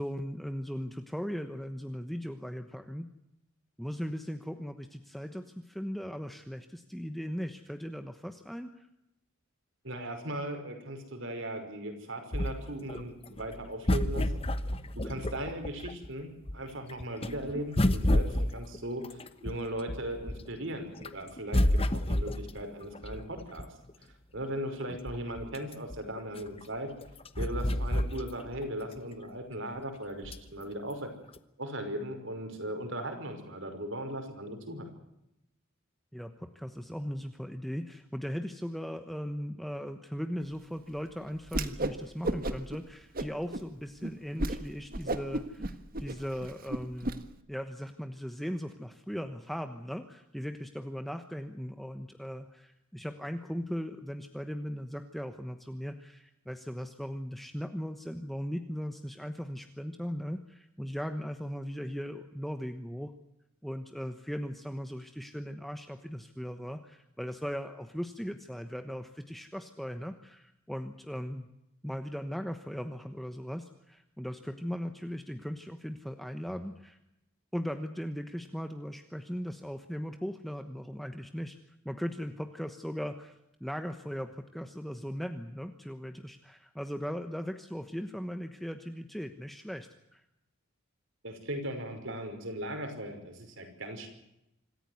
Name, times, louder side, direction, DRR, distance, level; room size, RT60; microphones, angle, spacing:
voice 1, 0.0-3.1 3.8-8.9 24.9-25.0 36.1-63.1 63.6-71.5 71.8-77.0 77.5-90.2, equal, ahead, 7 dB, 1.1 m, -38 dB
voice 2, 9.8-14.5 15.0-23.7 24.3-26.9 27.4-31.1 31.6-34.9 91.2-94.1, right 1 dB, 60° right, 6 dB, 5.4 m, -38 dB
sound 1, 12.3-16.1 16.4-20.6 21.0-23.9 24.5-24.6 24.8-28.6 29.0-29.1 30.2-30.6 31.3-31.4, left 1 dB, 25° left, 1.0 m, -30 dB
Whoosh swoosh swish, 41.5-42.0 42.2-42.8 43.1-43.6 44.0-44.1 44.4-44.6 44.9-47.2, right 1 dB, 40° right, 1.6 m, -33 dB
26.5 x 15.0 x 9.5 m, 0.85 s
head